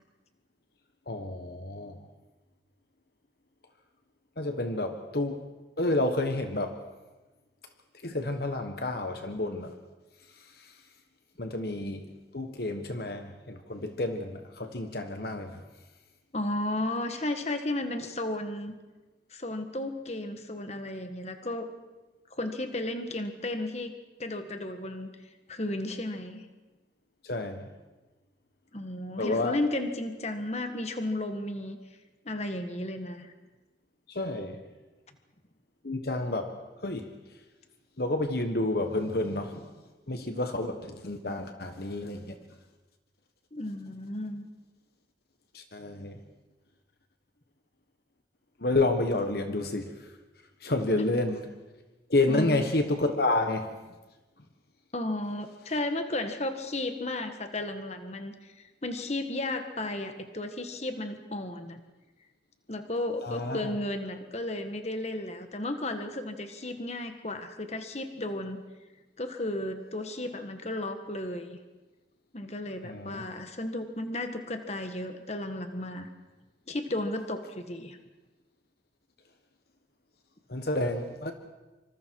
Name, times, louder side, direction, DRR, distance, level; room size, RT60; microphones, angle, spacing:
voice 1, 1.1-2.0 4.4-5.4 5.8-6.8 8.0-9.8 10.4-10.7 11.4-12.1 12.3-15.6 27.2-27.7 29.2-29.6 34.1-34.6 35.8-36.6 36.8-37.1 38.0-39.7 40.1-42.4 45.5-46.2 48.6-50.1 50.6-51.5 52.1-53.7 63.2-63.6 72.8-73.2 80.5-81.3, left 2 dB, 55° left, 6 dB, 1.3 m, -30 dB
voice 2, 16.3-18.7 19.3-21.7 22.4-23.9 24.2-25.1 25.5-26.4 28.7-31.8 32.2-33.3 43.5-44.5 52.3-52.6 54.9-58.5 58.8-61.8 62.7-68.6 69.2-71.6 72.3-76.1 76.7-78.0, left 1 dB, 35° left, 7 dB, 1.6 m, -34 dB
26.0 x 26.0 x 4.7 m, 1.2 s
head